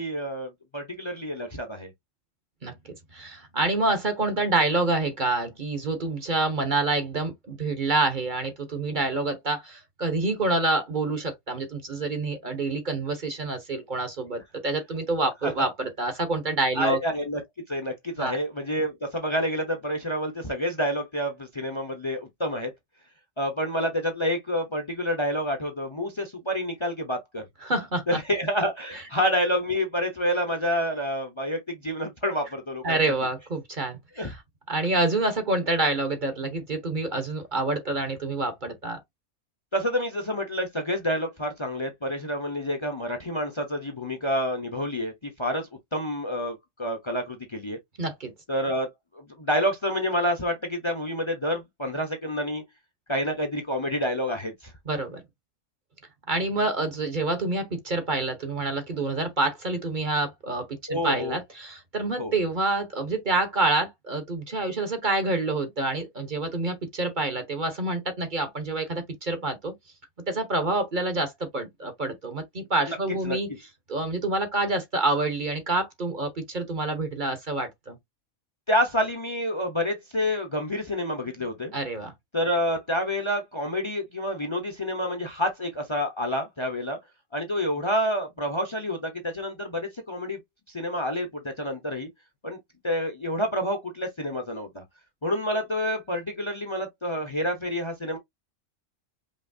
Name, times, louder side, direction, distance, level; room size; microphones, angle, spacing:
voice 1, 0.0-1.9 15.4-15.5 16.8-17.4 17.7-22.7 23.4-27.5 28.1-33.0 34.2-34.4 39.7-47.8 48.5-52.6 53.1-54.7 60.9-61.4 62.2-62.3 72.8-73.0 73.2-73.4 78.7-81.7 82.3-87.0 87.3-90.4 90.7-92.1 92.4-92.6 92.8-94.8 95.2-98.2, equal, 25° left, 0.9 m, -28 dB
voice 2, 2.6-17.0 18.2-18.4 27.6-28.0 32.8-34.3 34.7-39.0 48.0-48.3 54.8-55.2 56.3-69.7 70.3-73.5 73.9-78.0 81.7-82.1, right 2 dB, 40° right, 1.1 m, -27 dB
5.3 x 3.0 x 2.7 m
omnidirectional pair, 1.3 m